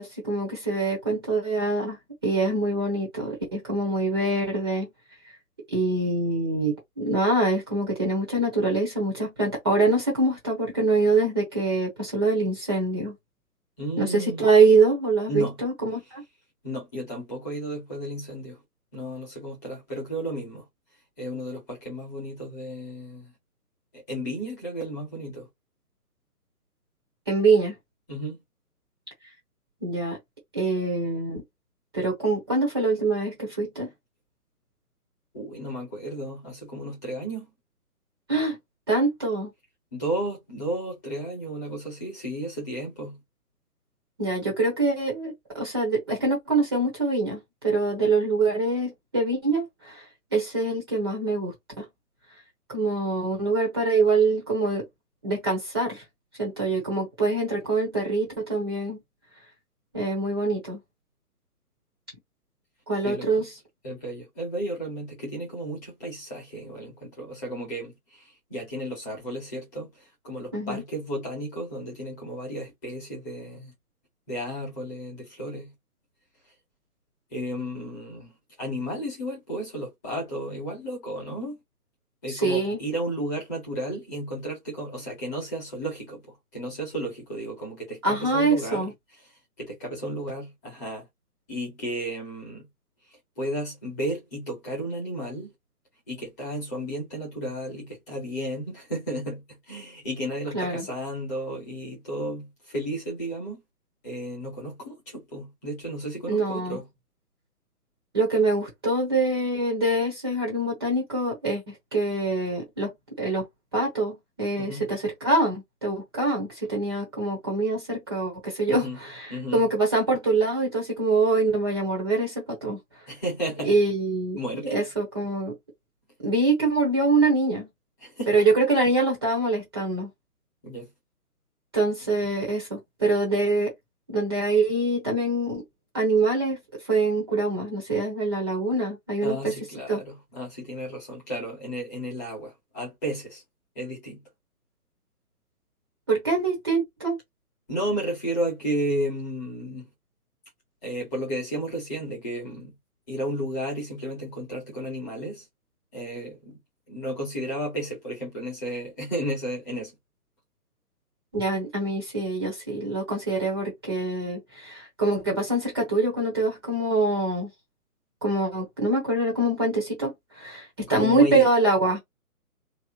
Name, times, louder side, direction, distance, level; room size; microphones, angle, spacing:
voice 1, 0.0-2.0 2.2-4.9 5.7-13.1 14.0-16.2 27.3-27.8 29.8-30.2 30.5-31.4 31.9-33.9 38.3-38.6 38.9-39.5 44.2-50.0 50.3-51.8 52.7-54.8 55.2-56.0 56.4-59.0 59.9-60.8 62.9-63.5 70.5-70.8 82.3-82.8 88.0-88.9 100.5-100.8 106.3-106.8 108.1-112.9 113.2-113.4 113.7-122.8 123.6-124.4 124.7-125.5 126.2-127.7 128.3-130.1 131.7-133.7 134.1-135.6 135.9-136.6 136.9-139.5 139.9-140.0 146.1-147.2 161.3-167.5 168.2-172.0, right 2 dB, 15° right, 0.9 m, -24 dB
voice 2, 13.8-14.5 15.3-15.6 16.6-18.6 18.9-20.7 21.2-23.3 23.9-25.5 28.1-28.4 35.3-37.5 39.9-43.2 63.0-63.5 63.8-73.7 74.3-75.7 77.3-78.3 78.6-81.6 82.2-88.9 89.6-91.1 91.5-92.7 93.4-95.5 96.1-103.6 104.0-106.9 114.6-114.9 118.7-119.0 119.3-119.6 123.1-123.7 124.4-124.8 128.0-128.3 130.6-130.9 139.2-143.4 143.7-144.2 147.7-149.9 150.8-152.7 153.1-155.4 155.9-156.6 156.9-159.9 170.8-171.5, right 1 dB, 10° left, 1.1 m, -33 dB
3.3 x 2.9 x 2.9 m
hypercardioid pair, 160°, 45 cm